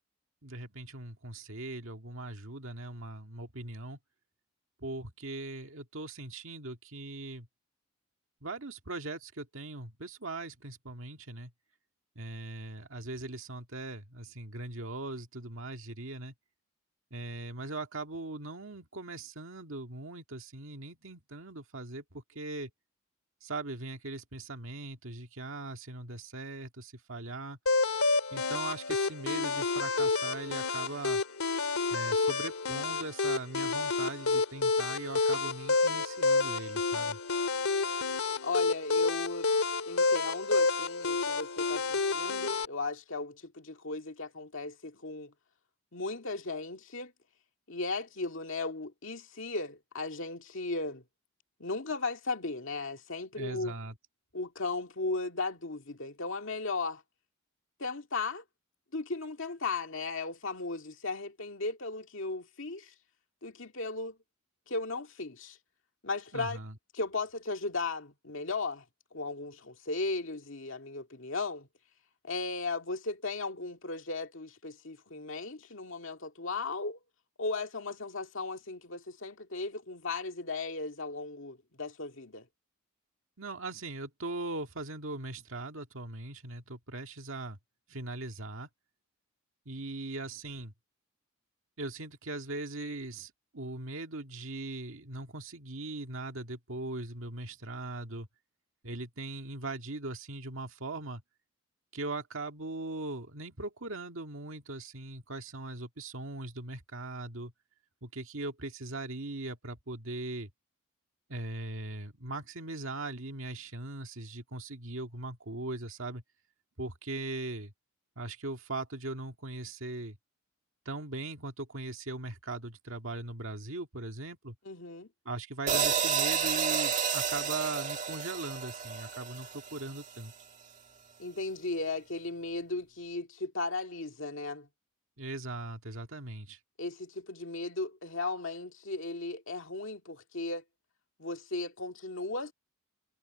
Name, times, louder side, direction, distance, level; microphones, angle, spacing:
voice 1, 0.4-4.0 4.8-7.5 8.4-11.5 12.2-16.3 17.1-22.7 23.4-27.6 28.3-31.2 31.9-37.2 53.4-53.9 66.3-66.7 83.4-87.6 87.9-88.7 89.7-90.7 91.8-98.3 98.8-101.2 101.9-107.5 108.0-110.5 111.3-116.2 116.8-117.7 118.2-120.2 120.9-124.6 125.3-130.3 135.2-136.6, right 2 dB, 65° right, 2.0 m, -40 dB
sound 1, 27.7-42.7, left 4 dB, 80° left, 2.6 m, -29 dB
voice 2, 38.4-39.5 39.9-45.3 45.9-47.1 47.7-51.0 51.6-53.7 54.3-57.0 57.8-58.4 58.9-62.9 63.4-64.2 64.7-65.6 66.0-66.6 66.9-68.8 69.1-71.7 72.2-77.0 77.4-82.5 124.7-125.1 131.2-134.7 136.8-140.6 141.2-142.5, left 3 dB, 60° left, 2.3 m, -36 dB
sound 2, 125.7-130.0, right 7 dB, 35° right, 2.4 m, -30 dB
head